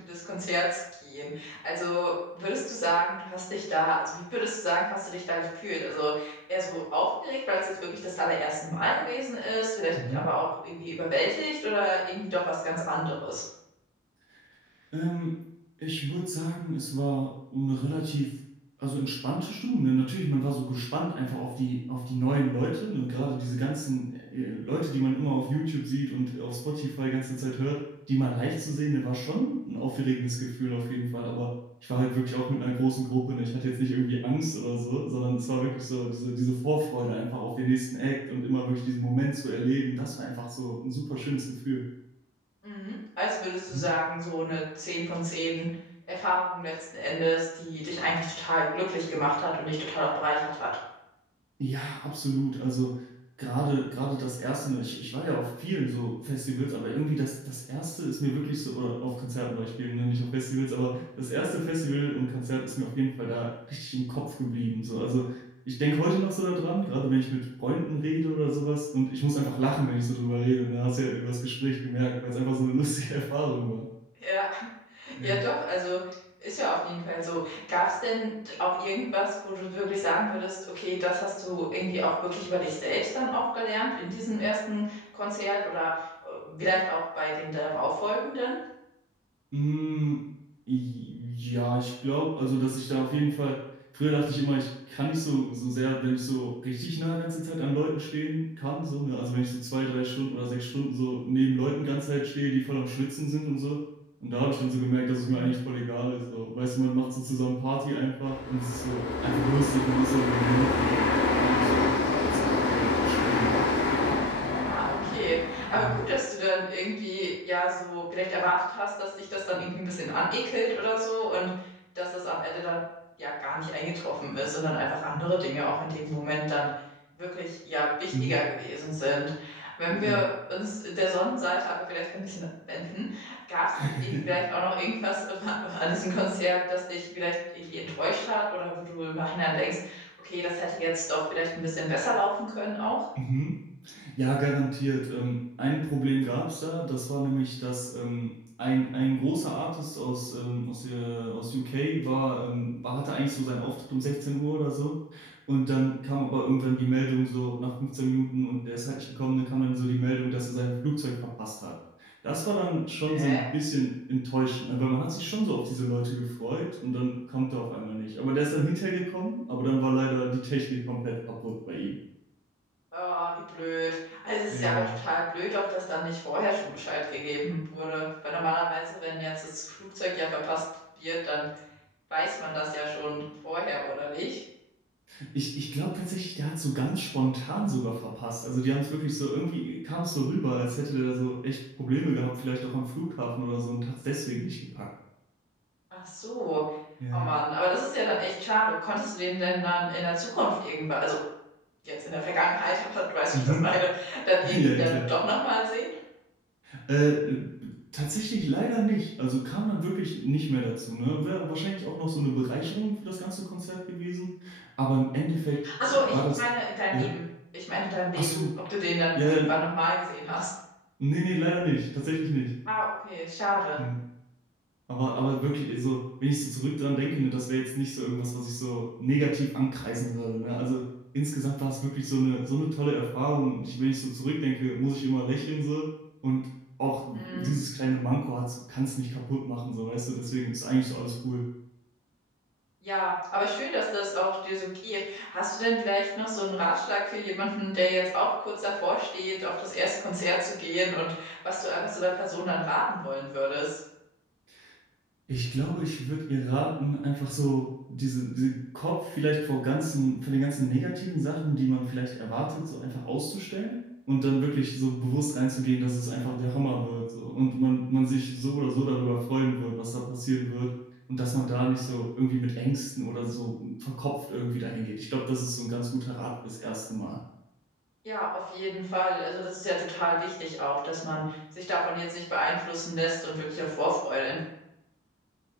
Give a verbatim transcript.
des Konzerts gehen. Also, würdest du sagen, du hast dich da also, wie würdest du sagen, hast du dich da gefühlt? Also, eher so aufgeregt, weil's jetzt wirklich das allererste Mal gewesen ist, vielleicht Mhm. aber auch irgendwie überwältigt oder irgendwie doch was ganz anderes? Ähm, ich würde sagen, es war 'ne relativ also, entspannte Stimmung, ne? Natürlich, man war so gespannt einfach auf die auf die neuen Leute, ne? Grade diese ganzen, äh, Leute, die man immer auf YouTube sieht und auf Spotify ganze Zeit hört, die mal live zu sehen, ne, war schon 'n aufregendes Gefühl auf jeden Fall. Aber ich war halt wirklich auch mit 'ner großen Gruppe, ne? Ich hatte jetzt nicht irgendwie Angst oder so, sondern es war wirklich so diese diese Vorfreude einfach auf den nächsten Act und immer wirklich diesen Moment zu erleben. Das war einfach so 'n super schönes Gefühl. Mhm. Also, würdest du Mhm. sagen, so 'ne zehn von zehn Erfahrung letzten Endes, die dich eigentlich total glücklich gemacht hat und dich total auch bereichert hat? Ja, absolut. Also, grade grade das erste Mal ich ich war ja auf vielen so Festivals, aber irgendwie das das erste ist mir wirklich so oder auf Konzerten war ich viel, ne, nicht auf Festivals, aber das erste Festival und Konzert ist mir auf jeden Fall da richtig im Kopf geblieben, so. Also, ich denke heute noch so da dran, grade wenn ich mit Freunden rede oder so was und ich muss einfach lachen, wenn ich so drüber rede, ne? Hast du ja über das Gespräch gemerkt, weil's einfach so 'ne lustige Erfahrung war. Ja. Ja Ja. doch, also, ist ja auf jeden Fall so. Gab's denn d auch irgendwas, wo du wirklich sagen würdest: „Okay, das hast du irgendwie auch wirklich über dich selbst dann auch gelernt in diesem ersten Konzert oder, äh, vielleicht auch bei den darauffolgenden?“ Hm, j ja, ich glaube also, dass ich da auf jeden Fall früher dachte ich immer, ich kann nicht so so sehr, wenn ich so richtig nah ganze Zeit an Leuten stehen kann, so, ne? Also, wenn ich so zwei, drei Stunden oder sechs Stunden so neben Leuten ganze Zeit stehe, die voll am Schwitzen sind und so. Und da habe ich dann so gemerkt, dass es mir eigentlich voll egal ist, so. Weißt du, man macht so zusammen Party einfach und es ist so einfach lustig, man ist so in dem Moment und gar nicht so jetzt gerade schlimm. Ah, okay. Aber gut, Mhm. dass du dann irgendwie, ja, so vielleicht erwartet hast, dass dich das dann irgendwie 'n bisschen anekelt oder so und dass das am Ende dann ja gar nicht eingetroffen ist, sondern einfach andere Dinge auch in dem Moment dann wirklich, ja, Mhm. wichtiger gewesen sind. Wenn Ja. wir uns der Sonnenseite aber vielleicht ein bisschen wenden, gab's denn irgendwie vielleicht auch noch irgendwas an diesem Konzert, das dich vielleicht irgendwie enttäuscht hat oder wo du im Nachhinein denkst: „Okay, das hätte jetzt doch vielleicht 'n bisschen besser laufen können auch?“ Mhm. Ja, garantiert. Ähm, ein Problem gab's da, das war nämlich, dass, ähm, ein ein großer Artist aus, ähm aus der aus UK war, ähm war hatte eigentlich so seinen Auftritt um sechzehn Uhr oder so. Und dann kam aber irgendwann die Meldung so nach fünfzehn Minuten und der ist halt nicht gekommen, dann kam dann so die Meldung, dass er sein Flugzeug verpasst hat. Das war dann schon so 'n Okay. bisschen enttäuschend, ne, weil man hat sich schon so auf diese Leute gefreut und dann kommt er auf einmal nicht. Aber der ist dann hinterher gekommen, aber dann war leider die Technik komplett kaputt bei ihm. Oh, wie blöd. Also, es ist ja aber Ja. total blöd auch, dass dann nicht vorher schon Bescheid gegeben wurde. Weil normalerweise, wenn jetzt das Flugzeug ja verpasst wird, dann weiß man das ja schon vorher, oder nicht? Ich ich glaube tatsächlich, der hat's so ganz spontan sogar verpasst. Also, die haben's wirklich so irgendwie kam's so rüber, als hätte der so echt Probleme gehabt, vielleicht auch am Flughafen oder so und hat's deswegen nicht gepackt. Ach so. Oh Ja. Mann, aber das ist ja dann echt schade. Konntest du den denn dann in der Zukunft irgendwa also, jetzt in der Vergangenheit, aber du weißt, wie ich das Mhm. meine, dann Ja, irgendwie ja, dann klar. doch noch mal sehen? Äh, tatsächlich leider nicht. Also, kam dann wirklich nicht mehr dazu, ne? Wäre wahrscheinlich auch noch so 'ne Bereicherung für das ganze Konzert gewesen, aber im Endeffekt Ach so, ich war ich das meine in deinem ja? Leben. Ich meine in deinem Ach Leben, so, ob du den dann ja, ja. irgendwann noch mal gesehen hast. Ne, ne, leider nicht, tatsächlich nicht. Ah, okay, schade. Mhm. Aber aber wirklich, also, wenn ich so zurück dran denke, ne, das wäre jetzt nicht so irgendwas, was ich so negativ ankreisen würde, ne? Also, insgesamt war's wirklich so 'ne so 'ne tolle Erfahrung und ich wenn ich so zurückdenke, muss ich immer lächeln so und auch Mhm. dieses kleine Manko hat's kann's nicht kaputt machen, so, weißt du? Deswegen ist eigentlich so alles cool. Ja, aber schön, dass das auch dir so geht. Hast du denn vielleicht noch so 'n Ratschlag für jemanden, der jetzt auch kurz davor steht, auf das erste Konzert zu gehen und was du einfach so der Person dann raten wollen würdest? Ich glaube, ich würde ihr raten, einfach so diese diesen Kopf vielleicht vor ganzen von den ganzen negativen Sachen, die man vielleicht erwartet, so einfach auszustellen und dann wirklich so bewusst reinzugehen, dass es einfach der Hammer wird so und man man sich so oder so darüber freuen wird, was da passieren wird und dass man da nicht so irgendwie mit Ängsten oder so verkopft irgendwie dahin geht. Ich glaube, das ist so 'n ganz guter Rat fürs erste Mal. Ja, auf jeden Fall. Also, das ist ja total wichtig auch, dass man sich davon jetzt nicht beeinflussen lässt und wirklich auf Vorfreude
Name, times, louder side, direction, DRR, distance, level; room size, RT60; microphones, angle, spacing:
voice 1, 0.0-13.4 42.6-45.7 46.1-50.7 74.2-76.1 76.4-88.6 105.3-105.5 114.6-121.7 121.9-122.8 123.2-126.8 127.2-143.1 163.1-163.4 172.9-180.6 181.0-181.5 182.1-184.4 195.9-196.6 197.1-201.2 201.8-206.0 215.6-217.2 217.5-218.4 218.7-219.2 219.5-220.5 222.7-223.8 237.2-237.5 242.8-253.8 278.0-284.4, right 1 dB, 35° left, -8 dB, 1.0 m, -29 dB
voice 2, 10.0-10.3 14.3-14.4 14.9-15.3 15.8-18.4 18.8-27.8 28.1-31.5 31.8-41.8 43.7-43.9 51.6-53.1 53.4-65.4 65.7-73.9 75.2-75.4 89.5-90.2 90.7-93.6 93.9-103.8 104.2-111.9 112.2-113.7 115.8-115.9 128.1-128.3 129.9-130.2 133.7-134.3 143.2-143.6 143.8-148.3 148.6-161.7 162.0-171.1 171.4-172.0 174.5-174.9 185.1-194.9 197.0-197.2 203.3-203.7 204.4-205.0 206.6-215.6 215.9-216.4 216.9-217.1 218.2-218.5 219.2-219.5 221.0-222.5 223.8-224.0 224.9-230.8 231.1-235.8 236.2-236.5 236.8-241.4 254.5-254.7 255.3-263.8 264.1-270.7 271.1-277.2, right 3 dB, 90° right, -3 dB, 0.4 m, -29 dB
sound 1, 108.2-116.1, left 3 dB, 65° left, 0.3 m, -26 dB
2.4 x 2.4 x 2.3 m, 0.79 s
head